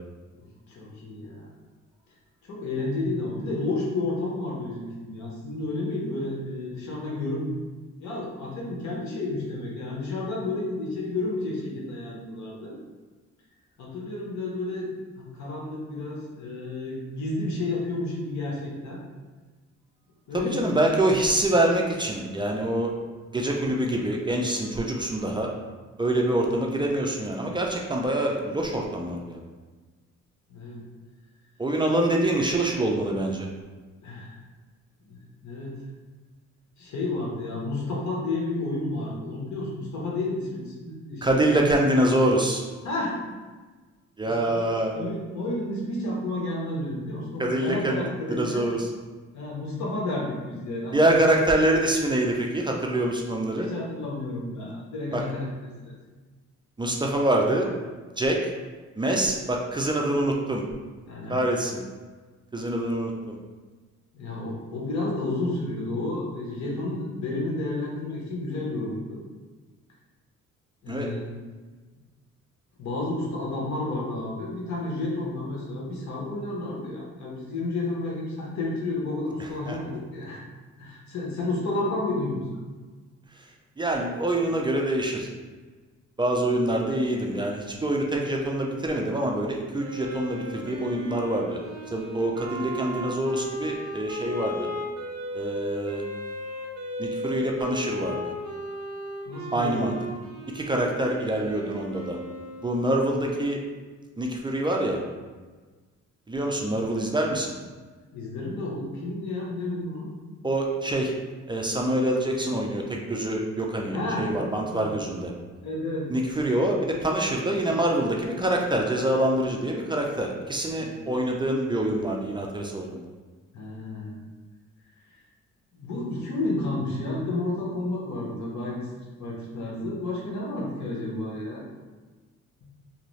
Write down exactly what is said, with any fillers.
Çok iyi ya. Çok eğlenceliydi ama. Bir de loş bir ortamı vardı bizim film ya. Sizin de öyle miydi? Böyle e, dışarıdan görün... Ya Aten'in kendi şeymiş demek yani. Dışarıdan böyle içeri görünmeyecek şekilde ayarlıyorlardı. Hatırlıyorum biraz böyle karanlık, biraz e, gizli bir şey yapıyormuş gibi gerçekten. Tabii Böyle canım, belki o hissi vermek için, yani o gece kulübü gibi gençsin, çocuksun daha, öyle bir ortama giremiyorsun yani, ama gerçekten bayağı loş ortamlardı yani. evet, Oyun alanı dediğin ışıl ışıl olmalı bence. evet. Şey vardı ya, Mustafa diye bir oyun vardı. Onu biliyor musun? Mustafa değil mi ismi? İsmi- Şey Kadir Kendine Zoruz. Heh, Ya oyun, oyunun ismi hiç aklıma gelmez benim biliyor musun? O Kadir ana Kendine karakterin de Zoruz. e, Mustafa derdik biz yani. Diğer Adını karakterlerin ismi neydi peki? Hatırlıyor musun onları? hiç hatırlamıyorum ya. Direkt ana Bak, karakter sadece. Mustafa vardı. Jack, Mes, bak kızın adını unuttum. Ha. Kahretsin. Kızın adını unuttum. Ya o, o biraz da uzun sürüyordu. O e, jetonun değerini değerlendirmek için güzel bir oyundu. Evet. Ee, Bazı usta adamlar vardı abi. Bir tane jetonla mesela bir saat oynarlardı ya. Ya biz yirmi jetonu belki bir saatte bitiriyorduk. O kadar ustalaşamadık ya. Sen, sen ustalardan mıydın yoksa? Yani oyununa göre değişir. Bazı oyunlarda iyiydim yani. Hiçbir oyunu tek jetonla bitiremedim ama böyle iki üç jetonla bitirdiğim oyunlar vardı. İşte o Cadillac and Dinosaurus gibi e, şey vardı. E, Nick Fury ile Punisher vardı. Nasıl bir Aynı oyun mantık. ya? İki karakter ilerliyordun onda da. Bu Marvel'daki Nick Fury var ya, biliyor musun? Marvel izler misin? İzlerim de o kimdi ya bilemedim onu. O şey, e, Samuel L. Jackson oynuyor. Tek gözü yok, hani şey Ha, var, bant var gözünde. evet evet. Nick Fury o. Bir de Punisher'da yine Marvel'daki bir karakter. Cezalandırıcı diye bir karakter. İkisini oynadığın bir oyun vardı yine Atari salonunda. Ha. Bu iki oyun kalmış ya. Bir de Mortal Kombat vardı tabii aynı Street Fighter tarzı. Başka ne vardı ki acaba ya?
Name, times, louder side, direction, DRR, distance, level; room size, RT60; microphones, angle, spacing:
voice 1, 0.3-1.5 2.4-7.5 8.0-12.8 13.8-19.0 20.3-20.9 30.5-30.8 34.0-34.4 35.1-35.2 35.4-35.8 36.8-41.5 42.8-43.2 44.3-44.7 44.9-48.7 49.3-51.2 53.6-56.0 61.1-61.4 64.1-69.2 70.8-71.4 72.8-80.4 80.8-82.5 99.3-99.9 108.1-110.1 113.9-114.3 114.7-114.9 115.6-116.1 120.7-120.9 123.5-124.2 125.7-128.9 129.2-131.7 132.6-132.7, left 2 dB, 65° left, -3 dB, 1.0 m, -31 dB
voice 2, 20.3-22.9 23.3-25.5 26.0-29.4 31.6-33.5 41.2-42.6 44.2-45.0 47.4-48.0 48.3-48.8 50.9-53.7 55.1-55.2 56.8-57.7 58.2-58.4 59.0-60.6 61.3-61.8 62.5-63.3 70.9-71.1 79.7-79.8 83.8-85.3 86.2-91.6 91.9-94.7 95.3-96.0 97.0-98.2 99.5-99.9 100.5-102.2 102.6-103.6 104.2-105.0 106.3-107.5 110.4-111.1 111.5-115.3 116.1-123.0, right 1 dB, 15° right, 0 dB, 0.4 m, -25 dB
Wind instrument woodwind instrument, 89.8-103.2, equal, 55° right, 0.7 m, -36 dB
2.7 x 2.6 x 3.1 m, 1.3 s
cardioid pair, 90°, 30 cm